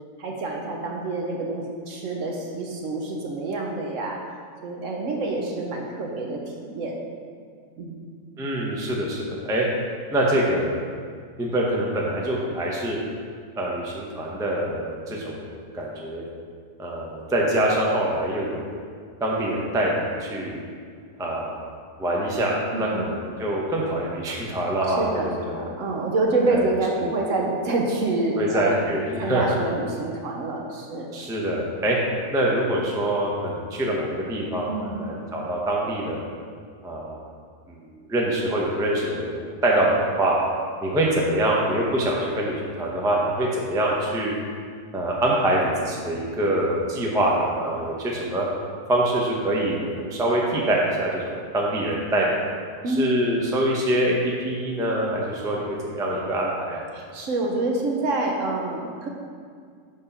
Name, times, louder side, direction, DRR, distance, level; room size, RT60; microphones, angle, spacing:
voice 1, 0.2-4.2 4.6-7.0 7.8-8.0 22.7-23.1 24.9-31.1 34.7-35.0 52.8-53.2 56.9-59.1, right 2 dB, 60° right, 0 dB, 1.0 m, -27 dB
voice 2, 8.4-9.7 10.1-10.8 11.4-13.0 13.6-16.3 16.8-18.7 19.2-20.6 21.2-21.6 22.0-25.6 26.5-26.7 28.3-29.6 31.1-32.0 32.3-34.7 35.0-36.2 36.8-37.2 37.7-37.8 38.1-40.3 40.8-44.3 44.9-48.4 48.9-51.2 51.5-52.3 52.9-56.8, right 1 dB, 5° right, -3 dB, 0.4 m, -25 dB
6.4 x 3.6 x 5.5 m, 2.1 s
omnidirectional pair, 1.7 m